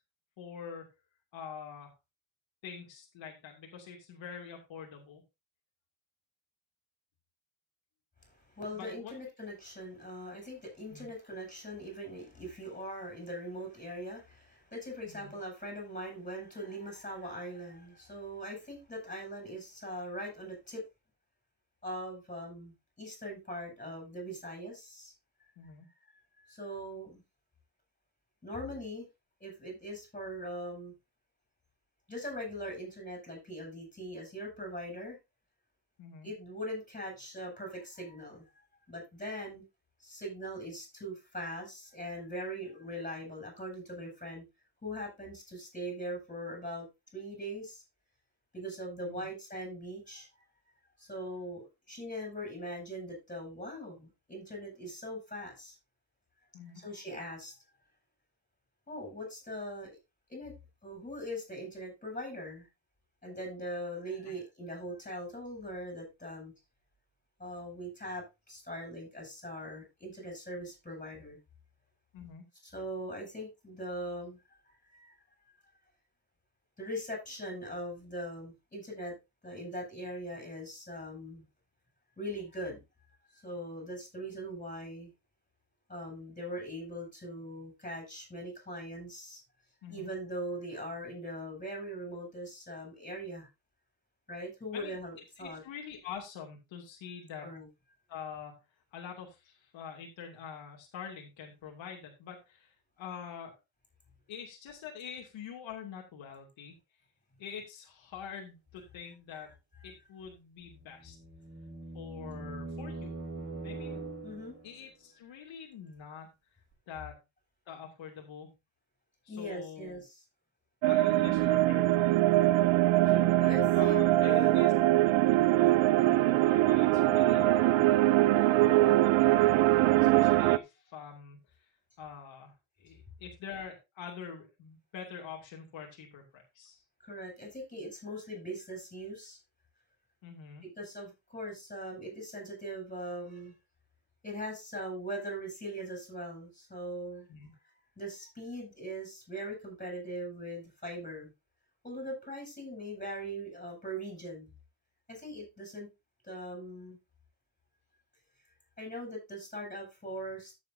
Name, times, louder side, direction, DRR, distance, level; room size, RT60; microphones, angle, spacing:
voice 1, 0.4-0.9 1.3-1.9 2.6-5.2 8.7-9.1 10.9-11.1 15.1-15.3 25.6-25.9 36.0-36.3 49.0-49.3 56.5-56.8 64.2-64.4 72.1-72.4 89.8-90.1 94.7-95.0 95.4-97.6 98.1-98.6 98.9-103.5 104.3-106.8 107.4-109.5 109.8-111.2 111.9-113.2 113.6-114.0 114.6-116.3 116.9-117.2 117.7-118.5 119.2-120.0 120.8-122.2 123.0-123.4 123.7-125.7 126.5-127.9 128.6-129.6 130.0-131.7 132.0-132.5 132.8-136.8 140.2-140.7 147.3-147.5, left 7 dB, 75° left, 0 dB, 2.8 m, -45 dB
voice 2, 8.6-20.8 21.8-25.1 26.4-27.2 28.4-29.1 29.4-30.9 32.1-35.2 36.2-38.4 38.9-39.6 40.0-44.4 44.8-46.9 47.1-47.8 48.5-50.3 51.0-55.8 56.8-57.5 58.9-60.0 60.3-60.5 60.8-62.7 63.2-66.5 67.4-71.4 72.7-74.4 74.9-75.1 76.8-79.1 79.4-81.4 82.2-82.8 83.4-85.1 85.9-89.4 89.9-93.5 94.3-95.6 97.4-97.7 114.2-114.6 119.3-120.2 123.4-124.7 126.0-126.3 137.0-139.4 140.8-143.5 144.2-147.3 148.0-151.3 151.8-154.5 155.1-155.9 156.2-157.0 158.8-160.5, equal, 15° left, 1 dB, 7.9 m, -41 dB
sound 1, 110.8-114.7, right 3 dB, 40° right, 6.0 m, -42 dB
sound 2, 120.8-130.6, right 17 dB, 85° right, 0.6 m, -23 dB
14.0 x 8.3 x 2.7 m, 0.24 s
cardioid pair, 160°, 46 cm